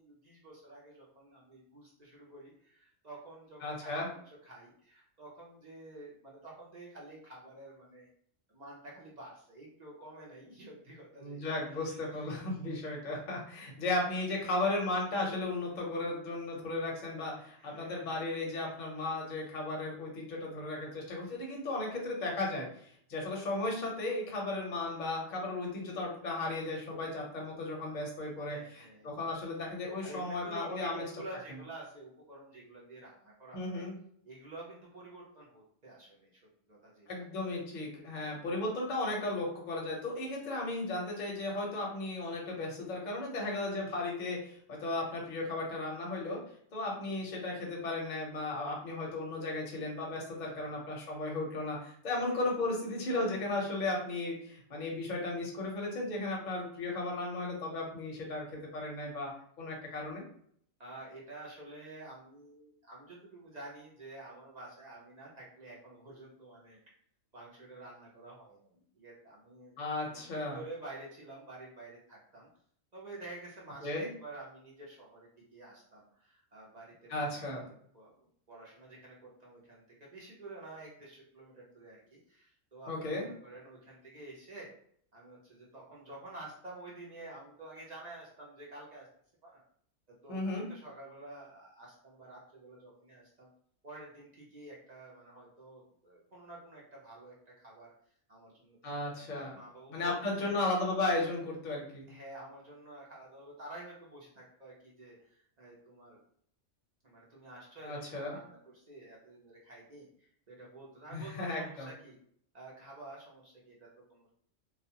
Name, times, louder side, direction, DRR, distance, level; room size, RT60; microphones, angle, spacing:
voice 1, 0.0-8.1 8.5-11.4 11.7-12.5 14.4-14.5 17.6-18.2 18.6-18.8 21.2-21.4 23.4-23.5 28.5-29.5 30.0-33.8 34.2-36.4 36.7-37.1 47.1-47.2 50.5-50.8 52.3-52.4 60.8-66.8 67.3-72.5 72.9-84.7 85.1-89.1 89.4-89.6 90.1-93.5 93.8-97.9 98.3-100.6 102.1-106.2 107.0-112.2 112.5-114.3, right 2 dB, 45° right, -4 dB, 0.6 m, -50 dB
voice 2, 3.6-4.1 11.2-31.0 33.5-33.9 37.1-46.4 46.7-59.3 59.6-60.2 69.8-70.6 73.8-74.1 77.1-77.6 82.9-83.2 90.3-90.6 98.8-99.5 99.9-102.1 107.8-108.4 111.1-111.9, left 2 dB, 45° left, -2 dB, 0.7 m, -35 dB
2.4 x 2.2 x 2.7 m, 0.63 s
omnidirectional pair, 1.3 m